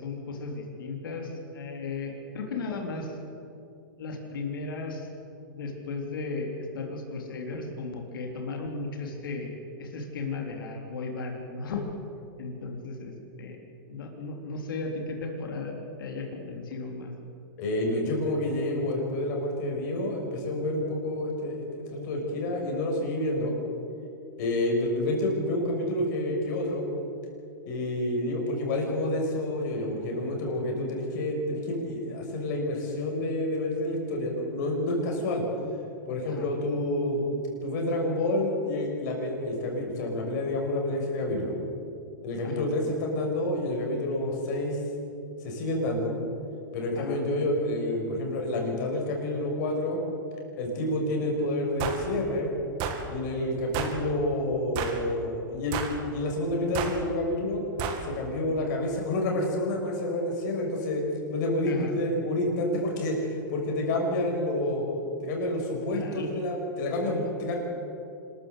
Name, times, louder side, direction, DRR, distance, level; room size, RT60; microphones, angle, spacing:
voice 1, 0.0-3.2 4.0-5.1 5.5-9.5 9.8-11.9 12.4-13.1 13.4-13.6 13.9-17.1 36.3-36.5 42.4-42.6 47.0-47.2 61.7-61.9 65.9-66.3 67.1-67.3, left 3 dB, 80° left, 2 dB, 3.8 m, -35 dB
voice 2, 17.6-23.5 24.4-26.8 27.6-35.5 36.1-37.2 37.6-41.5 42.2-44.8 45.4-46.1 46.7-50.0 50.6-52.5 53.1-57.6 58.0-61.0 61.3-64.8 65.2-67.6, left 1 dB, 55° left, 0 dB, 6.5 m, -29 dB
sound 1, 51.8-52.0 52.8-53.0 53.7-54.0 54.8-55.0 55.7-56.0 56.7-57.0 57.8-58.0, right 7 dB, 40° right, 2.6 m, -31 dB
26.0 x 14.0 x 8.3 m, 2.7 s
hypercardioid pair, 130°, 11 cm